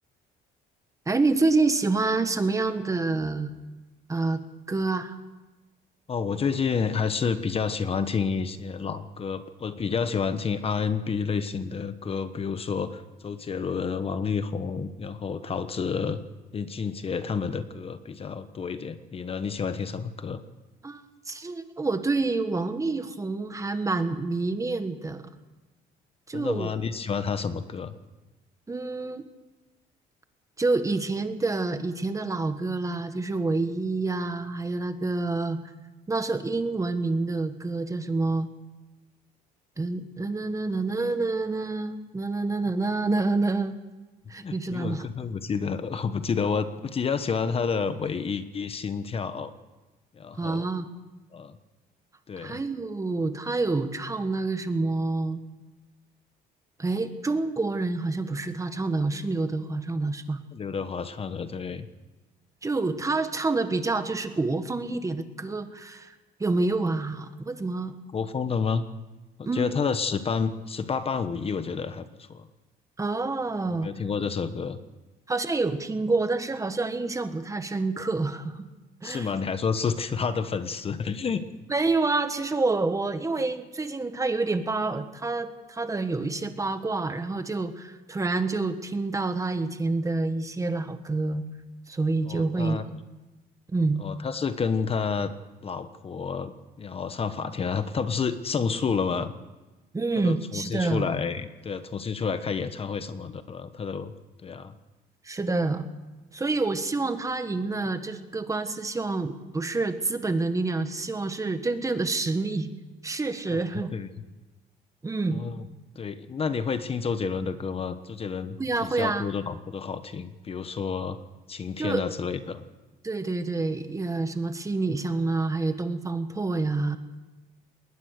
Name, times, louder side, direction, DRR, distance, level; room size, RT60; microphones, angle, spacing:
voice 1, 1.1-3.5 4.1-4.4 4.7-5.1 20.8-25.3 26.3-26.7 28.7-29.3 30.6-35.6 36.1-38.5 39.8-43.8 44.3-45.0 50.4-50.9 52.4-55.4 56.8-60.4 62.6-66.1 66.4-67.9 69.4-69.7 73.0-73.9 75.3-78.7 79.0-79.4 81.7-91.4 91.9-92.8 93.7-94.0 99.9-101.0 105.2-105.9 106.3-112.7 113.0-113.9 115.0-115.4 118.6-119.3 121.8-122.0 123.0-127.0, right 3 dB, 20° right, 9 dB, 1.6 m, -27 dB
voice 2, 6.1-16.2 16.5-20.4 26.3-27.9 44.4-49.5 50.1-50.7 51.3-51.6 52.3-52.6 60.5-61.9 68.1-68.8 69.4-72.5 73.7-74.8 79.0-81.4 92.3-92.8 94.0-95.3 95.6-99.3 100.2-104.1 104.4-104.7 113.5-113.6 113.9-114.1 115.3-115.6 115.9-121.2 121.5-122.6, left 5 dB, 35° left, 11 dB, 1.2 m, -30 dB
20.0 x 19.5 x 6.7 m, 1.2 s
cardioid pair, 110°, 17 cm